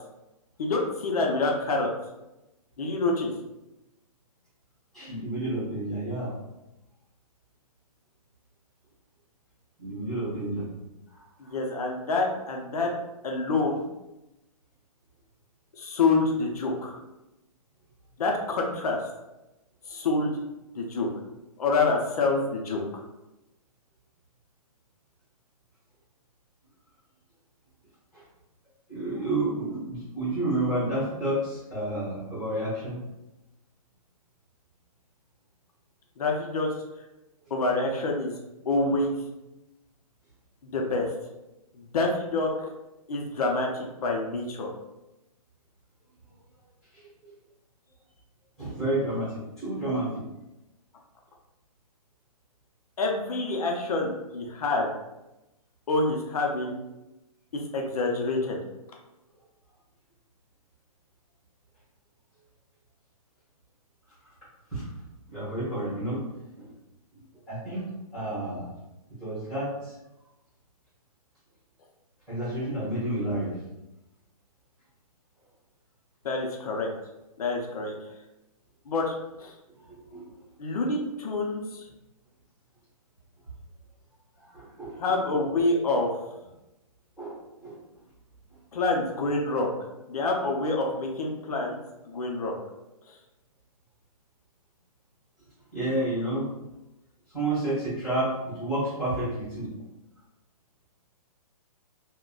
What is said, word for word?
You don't see that without carrots. Did you notice? In the middle of danger, yeah. In the middle of danger. Yes, and that and that alone sold the joke. That contrast sold the joke, or rather sells the joke. Would you remember Daffy Duck's uh, overreaction? Daffy Duck's overreaction is always the best. Daffy Duck is dramatic by nature. Very dramatic, too dramatic. Every reaction he had or he's having is exaggerated. Yeah, very correct. You know, I think uh, it was that exaggeration that made him hilarious. That is correct. That is correct. But Looney Tunes have a way of plans going wrong. They have a way of making plans going wrong. Yeah, you know, someone sets a trap, it works perfectly too.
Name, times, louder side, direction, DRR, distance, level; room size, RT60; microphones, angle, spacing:
voice 1, 0.6-1.9 2.8-3.3 11.4-13.0 13.2-13.8 15.8-17.0 18.2-19.0 19.9-20.3 20.7-21.1 21.6-22.8 36.2-36.7 37.5-38.3 38.7-39.2 40.7-41.1 41.7-42.7 43.1-44.7 53.0-54.9 55.9-56.8 57.5-58.6 76.2-76.9 77.4-78.1 78.9-79.5 80.6-81.9 85.0-86.2 88.7-89.7 90.1-91.8 92.1-92.6 93.1-93.2, left 3 dB, 75° left, 1 dB, 0.6 m, -27 dB
voice 2, 4.9-6.4 9.8-10.7 11.1-11.5 28.1-28.2 28.9-33.0 46.9-47.3 48.6-50.2 64.7-64.8 65.3-66.2 66.5-66.7 67.5-67.8 68.1-68.7 69.2-69.9 72.3-73.6 79.9-80.3 84.4-85.6 87.2-87.8 90.4-90.5 95.7-96.5 97.3-99.7, right 1 dB, ahead, -14 dB, 1.5 m, -30 dB
3.6 x 2.2 x 2.4 m, 0.96 s
hypercardioid pair, 170°, 19 cm